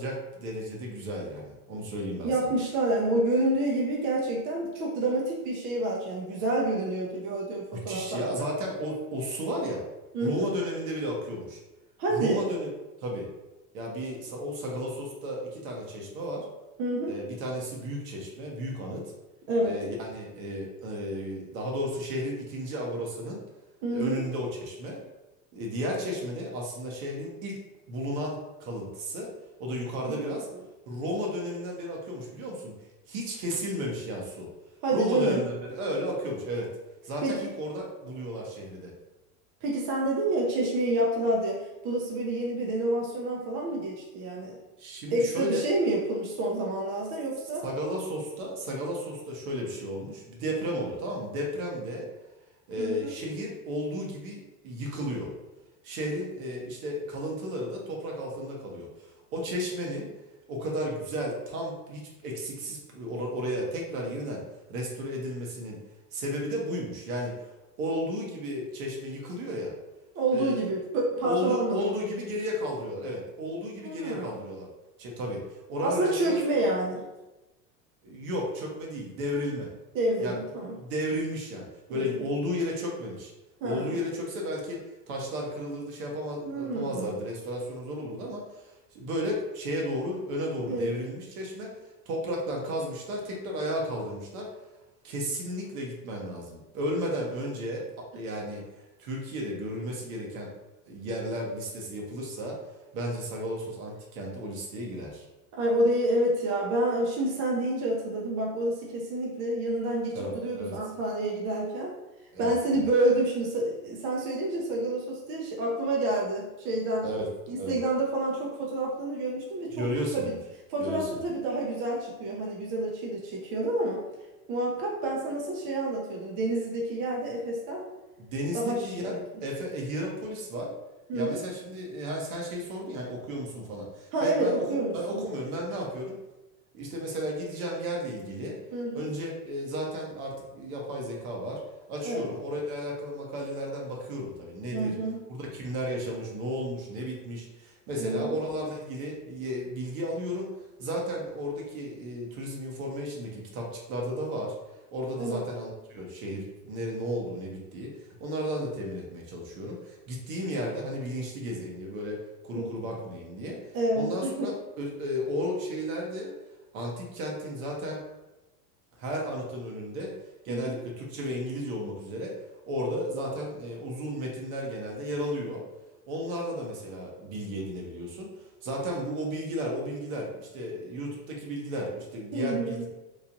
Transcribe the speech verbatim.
derecede güzel yani. Onu söyleyeyim ben. Yapmışlar sana. Yani o göründüğü gibi gerçekten çok dramatik bir şey var. Yani güzel görünüyordu gördüğüm fotoğraflar. Ya zaten o, o su var ya, Hı. Roma döneminde bile akıyormuş. Hadi. Roma dönemi tabii. Ya bir o Sagalassos'ta iki tane çeşme var. Hı hı. Ee, bir tanesi büyük çeşme, büyük anıt. Evet. Ee, yani e, e, daha doğrusu şehrin ikinci agorasının hı hı. önünde o çeşme. E, diğer çeşme de aslında şehrin ilk bulunan kalıntısı. O da yukarıda biraz. Roma döneminden beri akıyormuş biliyor musun? Hiç kesilmemiş yani su. Hadi Roma döneminden beri öyle akıyormuş evet. Zaten Peki. ilk orada buluyorlar şehri de. Peki sen dedin ya çeşmeyi yaptılar diye. Burası böyle yeni bir renovasyondan falan mı geçti yani? Şimdi Ekstra şöyle, bir şey mi yapılmış son zamanlarda yoksa? Sagalassos'ta, Sagalassos'ta şöyle bir şey olmuş. Bir deprem oldu tamam mı? Depremde e, şehir olduğu gibi yıkılıyor. Şehrin e, işte kalıntıları da toprak altında kalıyor. O çeşmenin o kadar güzel, tam hiç eksiksiz or- oraya tekrar yeniden restore edilmesinin sebebi de buymuş. Yani olduğu gibi çeşme yıkılıyor ya. Olduğu e, gibi parçalanıyor. Olduğu, olduğu gibi geriye kaldırıyorlar. Evet. Olduğu gibi hmm. geriye kaldırıyorlar. Şey tabii. Aslında çökme yani. Yok, çökme değil, devrilme. Devrilme. Yani tamam. devrilmiş yani. Böyle olduğu yere çökmemiş. Hmm. Olduğu yere çökse belki taşlar kırılırdı, şey yapamaz, hmm. yapamazlardı. Restorasyonu zor olurdu ama böyle şeye doğru, öne doğru hmm. devrilmiş çeşme. Topraktan kazmışlar, tekrar ayağa kaldırmışlar. Kesinlikle gitmen lazım. Ölmeden önce yani Türkiye'de görülmesi gereken yerler listesi yapılırsa bence Sagalassos Antik Kenti o listeye girer. Ay orayı evet ya ben şimdi sen deyince hatırladım. Bak orası kesinlikle yanından geçip evet, duruyoruz evet. Antalya'ya giderken. Ben evet. seni böldüm şimdi sen söyleyince Sagalassos diye şey, aklıma geldi şeyden. Evet, Instagram'da evet. falan çok fotoğraflarını görmüştüm ve çok tabii fotoğrafta tabii daha güzel çıkıyor. Hani güzel açıyla çekiyorlar ama muhakkak ben sana nasıl şey anlatıyordum. Denizli'deki yerde Efes'ten Denizli'deki yer Efe, Hierapolis var. Hı. Ya mesela şimdi yani sen şey sordun yani okuyor musun falan. Ha, yani evet, ben, oku, ben okumuyorum. Ben ne yapıyorum? İşte mesela gideceğim yerle ilgili Hı. önce e, zaten artık yapay zeka var. Açıyorum. Evet. Orayla alakalı makalelerden bakıyorum tabii. Nedir? Hı hı. Burada kimler yaşamış, ne olmuş, ne bitmiş. Mesela hı. oralarla ilgili bilgi alıyorum. Zaten oradaki e, Tourism Information'daki kitapçıklarda da var. Orada da zaten anlatıyor şehir ne, ne oldu, ne bittiği. Onlardan da temin etmeye çalışıyorum. Gittiğim yerde hani bilinçli gezeyim diye, böyle kuru kuru bakmayayım diye. Evet. Ondan sonra e, o şeylerde antik kentin zaten her anıtın önünde genellikle Türkçe ve İngilizce olmak üzere orada zaten e, uzun metinler genelde yer alıyor. Onlarla da mesela bilgi edinebiliyorsun. Zaten bu o bilgiler, o bilgiler işte YouTube'daki bilgiler, işte diğer bilgi,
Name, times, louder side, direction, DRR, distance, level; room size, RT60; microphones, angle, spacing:
voice 1, 0.0-2.3 7.9-9.8 10.2-11.6 12.1-12.7 13.0-13.3 13.7-16.5 17.1-19.0 19.6-23.4 23.9-25.0 25.5-27.6 27.9-29.3 29.6-30.5 30.9-32.7 33.1-34.5 34.9-36.7 37.0-38.9 44.8-45.6 47.6-52.1 52.7-55.3 55.8-60.1 60.5-64.4 64.7-65.8 66.1-67.3 67.8-69.7 70.3-70.6 71.2-74.7 75.0-75.4 75.7-76.4 78.0-79.7 80.2-80.3 80.8-83.3 83.6-84.8 85.1-91.8 92.1-94.5 95.0-98.6 99.0-100.5 100.9-102.6 102.9-105.2 110.1-110.8 112.3-112.8 117.0-117.3 117.6-117.7 119.7-120.4 120.8-121.2 128.2-129.1 129.4-130.7 131.1-136.2 136.7-138.6 138.9-141.6 141.9-144.9 145.3-150.5 150.8-154.5 154.9-157.9 158.2-162.2 162.4-166.3 166.7-168.0 169.0-170.1 170.4-172.3 172.7-175.6 176.1-178.3 178.6-182.9, equal, 65° right, -1 dB, 1.0 m, -33 dB
voice 2, 2.2-8.5 10.1-10.5 12.0-12.5 16.8-17.1 19.5-19.8 23.8-24.3 30.1-30.4 34.8-35.5 37.2-37.5 39.6-44.6 45.1-47.7 52.8-53.2 70.1-71.8 73.8-74.3 75.8-77.0 79.9-80.8 81.9-82.3 83.6-84.0 86.4-87.2 90.7-91.0 105.5-111.9 112.4-117.1 117.5-119.9 120.1-120.4 120.7-124.0 124.5-127.9 128.5-129.2 131.1-131.4 134.1-135.3 138.7-139.1 142.0-142.3 144.7-145.2 148.0-148.4 155.2-155.4 162.5-162.7 163.7-164.5 170.5-170.8 182.3-182.9, right 1 dB, 40° right, -2 dB, 0.6 m, -28 dB
3.1 x 2.3 x 2.6 m, 1.0 s
hypercardioid pair, 100°, 46 cm